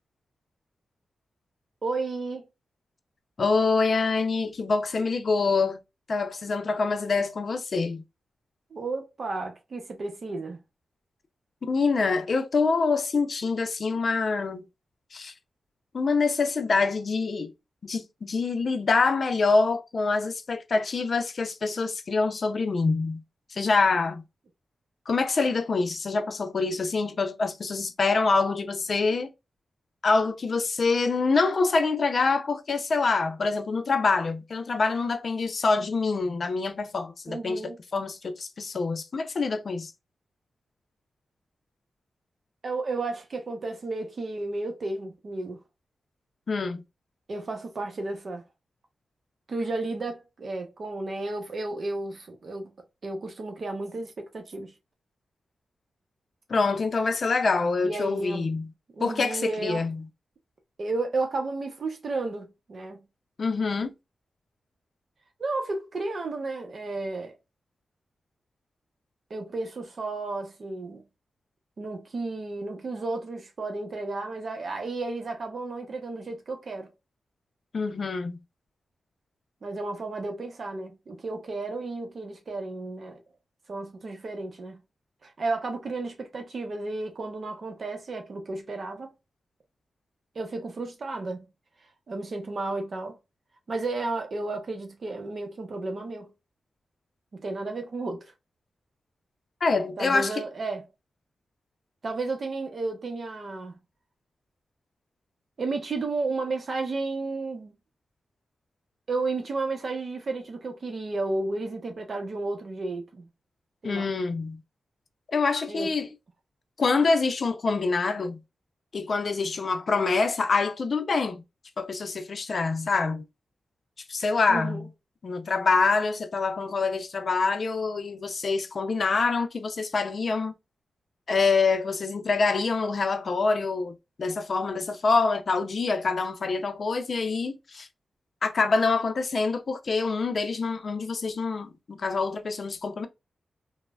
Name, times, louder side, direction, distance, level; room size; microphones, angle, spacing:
voice 1, 1.8-2.5 8.7-10.6 37.3-37.8 42.6-45.6 47.3-48.4 49.5-52.7 53.0-54.7 57.8-58.5 59.0-59.8 60.8-63.0 65.4-67.3 69.3-71.0 71.8-76.9 79.6-83.2 83.7-84.8 85.2-89.1 90.3-91.4 92.1-93.2 93.7-96.3 97.3-98.2 100.0-100.8 102.0-103.8 105.6-107.7 109.1-113.2 113.8-114.1 115.7-115.9 124.5-124.8, right 3 dB, 60° right, 0.7 m, -32 dB
voice 2, 3.4-5.8 6.1-8.0 11.6-14.7 15.1-15.3 15.9-17.5 17.8-23.2 23.5-24.2 25.1-29.3 30.0-39.9 46.5-46.8 56.5-58.7 59.0-60.0 63.4-63.9 77.7-78.4 99.6-100.4 113.8-114.6 115.3-116.1 116.8-118.4 118.9-121.4 121.8-123.2 124.1-124.9 125.2-130.5 131.3-137.9 138.4-143.1, left 4 dB, 60° left, 0.5 m, -26 dB
3.1 x 2.1 x 2.2 m
cardioid pair, 60°, 0 cm